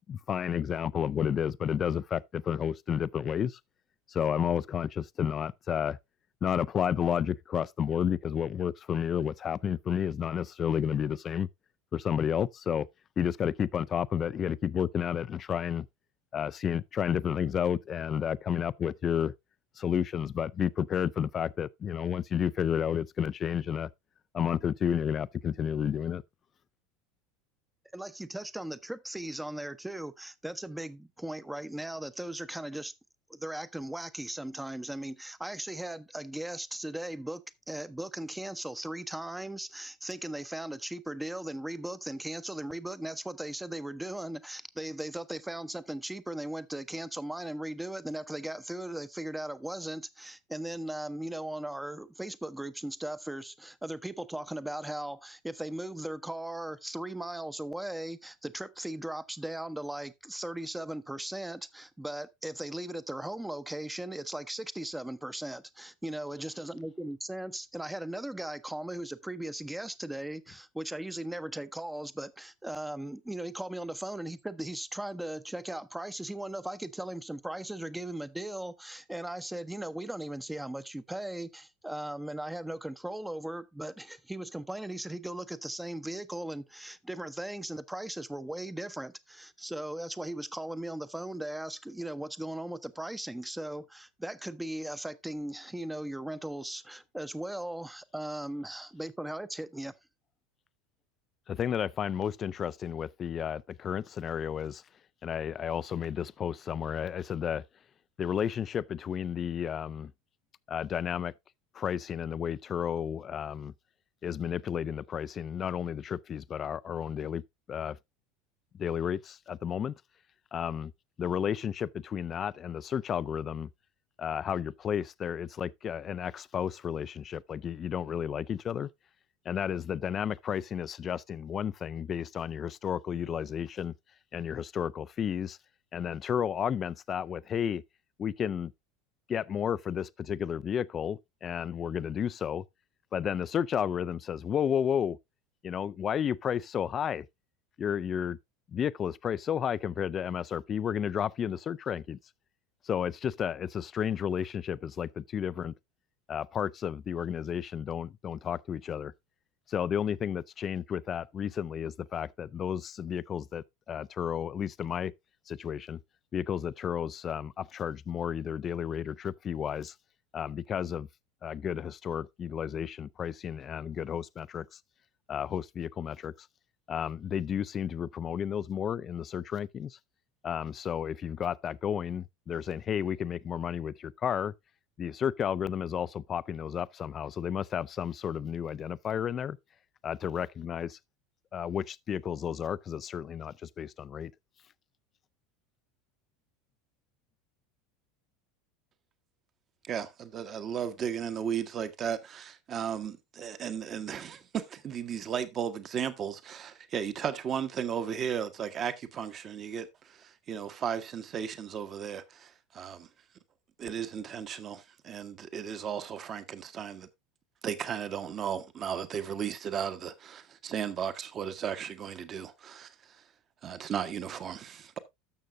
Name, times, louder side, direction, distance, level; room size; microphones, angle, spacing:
voice 1, 0.1-3.6 4.1-6.0 6.4-11.5 11.9-12.9 13.2-15.9 16.3-19.3 19.8-23.9 24.3-26.2 101.5-104.8 105.2-107.6 108.2-110.1 110.7-111.3 111.7-113.7 114.2-117.4 117.7-118.0 118.8-119.9 120.5-120.9 121.2-123.7 124.2-128.9 129.5-133.9 134.3-135.6 135.9-137.8 138.2-138.7 139.3-142.6 143.1-145.2 145.6-147.3 147.8-148.4 148.7-152.2 152.8-155.7 156.3-159.1 159.7-165.1 165.5-166.0 166.3-169.9 170.3-171.1 171.4-174.8 175.3-176.5 176.9-180.0 180.4-184.5 185.0-189.6 190.0-191.0 191.5-194.3, left 8 dB, 35° left, 0.4 m, -32 dB
voice 2, 27.9-32.9 33.3-99.9, right 1 dB, 5° right, 0.7 m, -38 dB
voice 3, 199.8-213.1 213.8-217.1 217.6-223.2 223.6-225.0, right 8 dB, 40° right, 1.2 m, -35 dB
12.5 x 6.6 x 2.5 m
hypercardioid pair, 85°, 0 cm